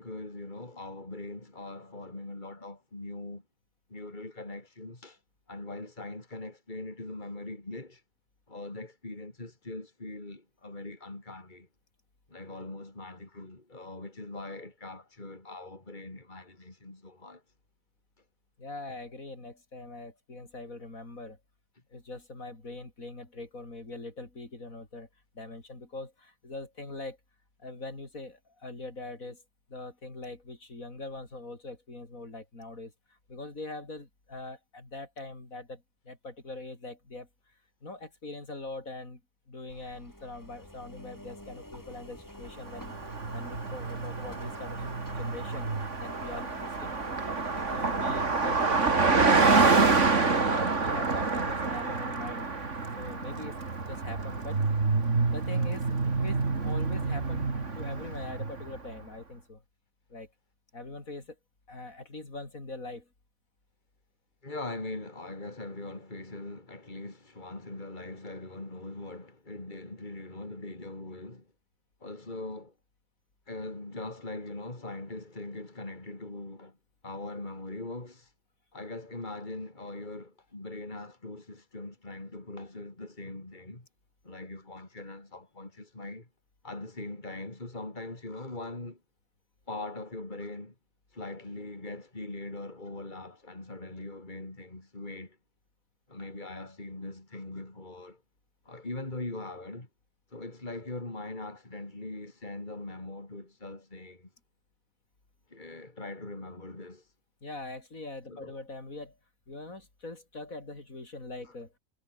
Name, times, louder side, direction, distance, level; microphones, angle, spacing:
voice 1, 0.0-3.4 3.9-5.2 5.5-8.0 8.5-11.7 12.3-17.4 64.4-71.5 72.0-72.7 73.5-76.8 77.0-78.3 78.7-83.9 84.2-86.3 86.6-89.0 89.7-90.7 91.1-95.4 96.1-98.2 98.7-99.9 100.3-104.3 105.5-107.1 108.3-108.6, left 2 dB, 35° left, 4.0 m, -41 dB
voice 2, 18.6-21.4 21.9-25.1 25.4-27.2 27.6-29.4 29.7-39.2 39.5-43.0 43.3-44.9 45.2-45.7 46.0-47.0 47.7-52.5 53.0-54.6 55.3-59.6 60.1-60.3 60.7-61.4 61.7-63.1 107.4-109.2 109.5-111.7, left 2 dB, 75° left, 5.2 m, -42 dB
Engine, 39.7-49.7, left 1 dB, 15° left, 4.9 m, -48 dB
Car passing by, 42.7-58.8, right 4 dB, 60° right, 2.9 m, -27 dB
omnidirectional pair, 1.4 m